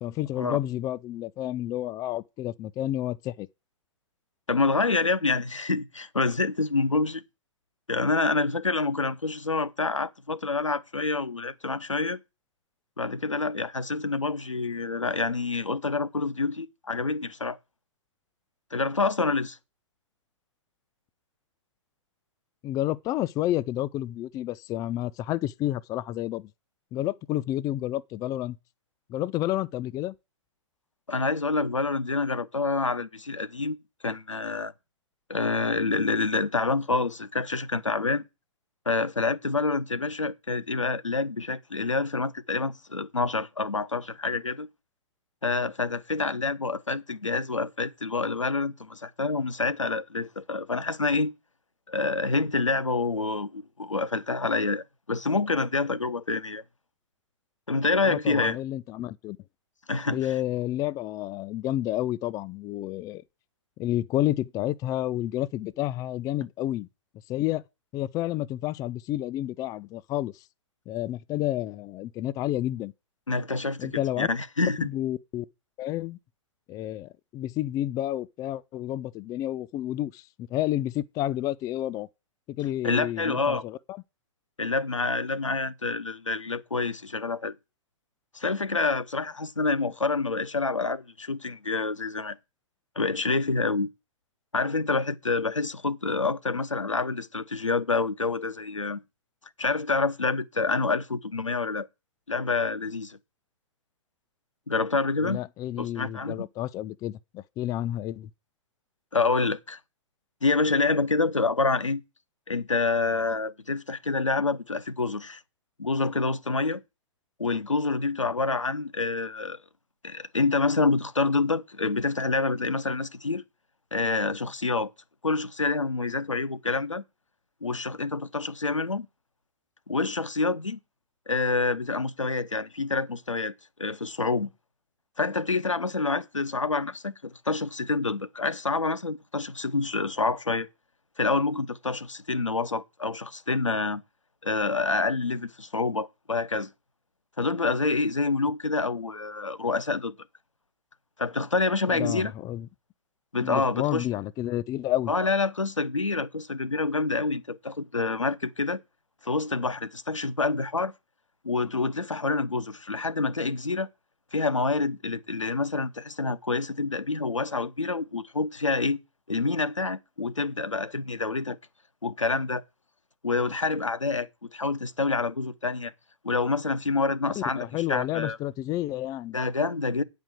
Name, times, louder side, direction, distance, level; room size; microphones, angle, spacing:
voice 1, 0.0-3.5 22.6-26.5 26.9-28.6 29.1-30.1 58.0-59.4 60.1-63.2 63.8-66.9 67.3-67.6 67.9-70.4 70.9-72.9 73.8-74.3 74.8-75.5 75.8-76.2 76.7-82.1 82.5-84.0 105.2-108.3 151.9-152.7 153.4-155.1 177.4-179.4, left 14 dB, 20° left, 0.4 m, -30 dB
voice 2, 4.5-7.2 7.9-12.2 13.0-17.6 18.7-19.6 31.1-33.8 34.0-34.7 35.3-38.2 38.9-44.7 45.4-51.3 51.9-56.6 57.7-58.6 59.9-60.2 73.3-74.9 82.8-83.6 84.6-87.5 88.3-92.4 93.0-93.9 94.5-99.0 99.6-101.9 102.3-103.2 104.7-105.4 105.8-106.4 109.1-109.8 110.4-112.0 112.5-115.4 115.8-116.8 117.4-119.6 120.0-123.4 123.9-124.9 125.2-127.0 127.6-129.1 129.9-130.8 131.3-133.5 133.8-134.5 135.2-140.7 141.2-144.0 144.4-146.7 147.4-150.2 151.2-152.3 153.3-154.1 155.1-158.8 159.2-160.9 161.4-163.9 164.3-169.0 169.3-171.6 172.0-172.6 173.2-175.9 176.2-178.4 179.3-180.0, left 3 dB, 90° left, 0.8 m, -27 dB
8.7 x 5.1 x 7.8 m
figure-of-eight pair, 115°, 16 cm